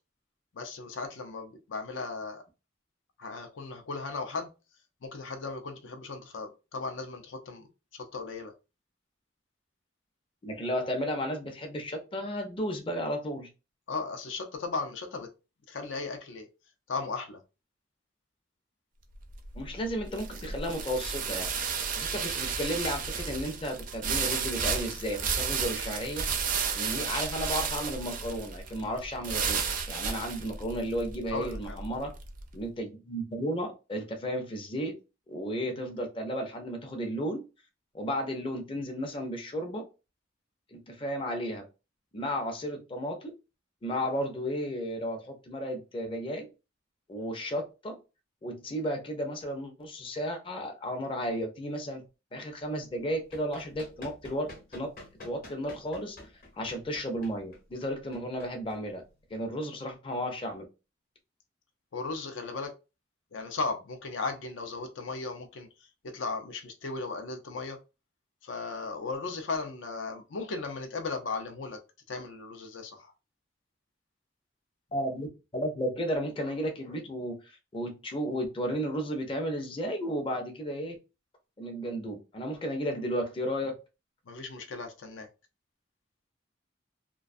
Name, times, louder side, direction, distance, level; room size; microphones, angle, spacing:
voice 1, 0.5-2.4 3.2-4.5 5.0-7.7 7.9-8.5 13.9-15.3 15.7-16.5 16.9-17.4 31.3-31.8 61.9-62.7 63.3-65.7 66.0-67.8 68.4-71.8 72.1-73.1 84.3-85.3, left 4 dB, 80° left, 0.5 m, -36 dB
voice 2, 10.4-13.5 19.5-21.5 21.9-26.3 26.7-32.1 32.5-34.9 35.3-37.4 37.9-39.8 40.7-41.7 42.1-43.3 43.8-46.5 47.1-48.0 48.4-52.0 52.3-54.9 55.2-56.2 56.5-59.0 59.3-60.6 74.9-75.3 75.5-81.0 81.6-83.8, equal, 30° left, 0.5 m, -33 dB
sound 1, 19.1-32.4, right 6 dB, 45° right, 0.4 m, -33 dB
Run, 53.2-59.4, left 1 dB, 50° left, 0.9 m, -50 dB
2.3 x 2.2 x 2.5 m
head